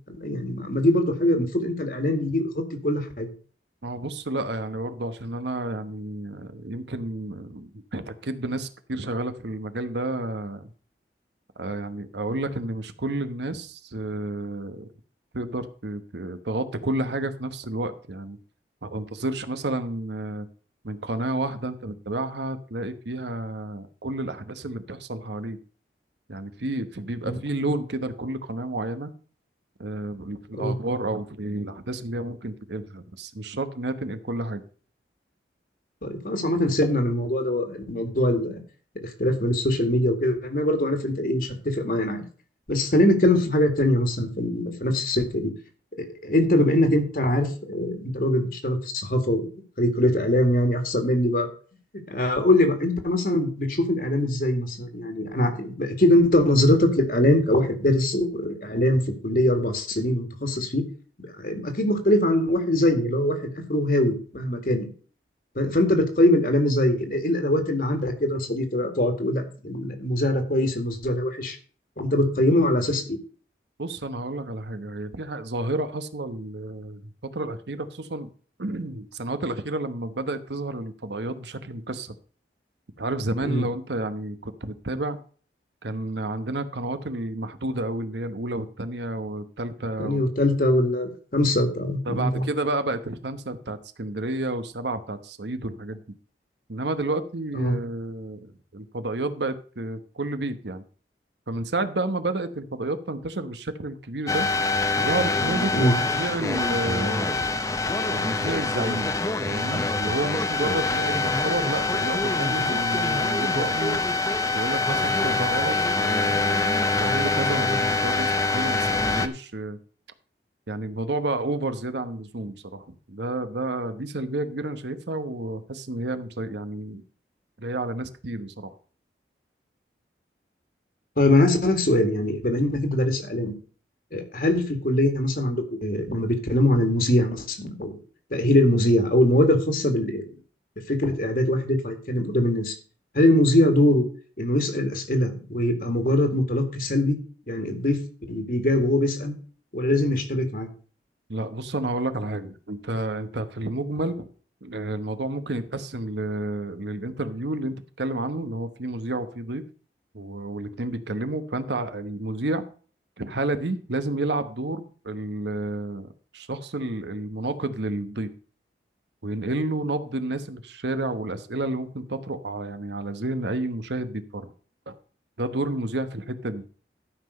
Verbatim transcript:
يعني ما ما دي برضو حاجة المفروض أنت الإعلام يجي يغطي كل حاجة. ما هو بص، لا يعني برضه عشان انا يعني يمكن احتكيت بناس كتير شغاله في المجال ده. آه، يعني اقول لك ان مش كل الناس آه، تقدر ت- ت- تغطي كل حاجه في نفس الوقت يعني. ما تنتظرش مثلا آه، من قناه واحده انت بتتابعها تلاقي فيها كل الاحداث اللي بتحصل حواليك. يعني في في- بيبقى في لون كده لكل قناه معينه، آه، في اه الأخبار أو في الأحداث اللي هي ممكن تنقلها، بس مش شرط إن هي تنقل كل حاجة. طيب خلاص، عامة سيبنا من الموضوع ده، الموضوع ال- الاختلاف بين السوشيال ميديا وكده، لأن أنا برضو عارف أنت إيه، مش هتفق معايا أنا عارف. بس خلينا نتكلم في حاجة تانية مثلا في, ال- في نفس السكة دي. أنت بما إنك أنت عارف، آه، أنت راجل بتشتغل في الصحافة وخريج كلية إعلام يعني أحسن مني بقى. آه، قول لي بقى، أنت مثلا بتشوف الإعلام إزاي مثلا؟ يعني أنا أكيد أنت نظرتك للإعلام كواحد دارس إعلام في الكلية أربع سنين ومتخصص فيه، أكيد مختلف عن واحد زيي اللي هو واحد آخره هاوي مهما كان. ف- فانت بتقيم الاعلام ازاي؟ ايه الادوات اللي عندك كده يا صديقي بقى تقعد تقول لا المذيع ده كويس المذيع ده وحش؟ انت بتقيمه على اساس ايه؟ بص، أنا هقول لك على حاجة. هي في ح- ظاهرة حاصلة الفترة الأخيرة، خصوصا السنوات الأخيرة لما بدأت تظهر الفضائيات بشكل مكثف. أنت عارف زمان مم. لو أنت يعني كنت بتتابع، كان عندنا القنوات المحدودة أوي اللي هي الأولى والتانية والتالتة. تانية وتالتة ولا خمسة بتاع. فبعد كده بقى بقت الخمسة بتاعت اسكندرية والسبعة بتاعت الصعيد والحاجات دي. إنما دلوقتي اه. آه، الفضائيات بقت في كل بيت يعني. فمن ساعة بقى ما بدأت الفضائيات تنتشر بالشكل الكبير ده، ظهرت فكرة المذيع ال- المذيع الزعيم، اللي هو مجرد إن هو لا ياخد فكرة إن يدوا أخبار، يقول لك حصل كذا آه، عملوا كذا وما كانوش ما استعملوش. يعني الموضوع بقى أوفر زيادة عن اللزوم بصراحة. ده ده دي سلبية كبيرة أنا شايفها، وحاسس إن هي مسي- يعني جاية على ناس كتير بصراحة. طيب انا عايز اسالك سؤال، يعني بما انك انت دارس اعلام، هل في الكليه مثلا عندكم آه، لما بيتكلموا عن المذيع مثلا او تاهيل المذيع او المواد الخاصه بال- بفكره اعداد واحد يطلع يتكلم قدام الناس، هل المذيع دوره انه يسال الاسئله ويبقى مجرد متلقي سلبي، يعني الضيف اللي بيجاوب وهو بيسال، ولا لازم يشتبك معاه؟ لا بص، انا هقول لك على حاجه. انت انت في المجمل آه، الموضوع ممكن يتقسم ل... للانترفيو اللي انت بتتكلم عنه، اللي هو فيه مذيع وفيه ضيف والاثنين بيتكلموا. فانت ع- المذيع في الحاله دي لازم يلعب دور ال- الشخص ال- المناقض للضيف، وينقل له نبض الناس اللي في الشارع والاسئله اللي ممكن تطرق على يعني على ذهن اي مشاهد بيتفرج. ده دور المذيع في الحته دي.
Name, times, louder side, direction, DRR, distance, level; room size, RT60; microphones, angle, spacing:
voice 1, 0.1-3.3 27.2-27.4 30.5-30.8 36.0-38.6 39.0-42.2 42.7-45.5 46.0-49.5 49.8-51.5 52.1-60.8 61.4-63.4 63.7-64.9 65.6-71.6 72.0-73.2 83.4-83.7 90.0-92.4 97.5-97.8 105.7-105.9 131.2-133.5 134.1-138.0 138.3-140.2 140.9-142.8 143.1-144.1 144.4-147.2 147.5-148.0 148.3-149.3 149.7-150.7, left 1 dB, 50° left, 6 dB, 2.1 m, -22 dB
voice 2, 3.8-10.7 11.6-14.9 15.3-18.4 18.8-20.5 20.8-25.6 26.3-29.1 29.8-34.6 73.8-78.3 78.6-82.1 83.0-85.2 85.8-90.3 92.0-96.0 96.7-100.8 101.5-104.5 105.0-107.4 108.1-109.2 109.4-114.0 114.5-119.8 120.7-127.0 127.6-128.7 151.3-154.3 154.6-159.6 160.1-162.7 163.2-166.1 166.3-168.3 169.2-174.5 174.9-175.0 175.4-176.6, right 2 dB, 75° right, 11 dB, 1.1 m, -30 dB
sound 1, 104.3-119.3, left 3 dB, 20° left, 0.7 m, -25 dB
13.0 x 5.8 x 5.2 m, 0.41 s
head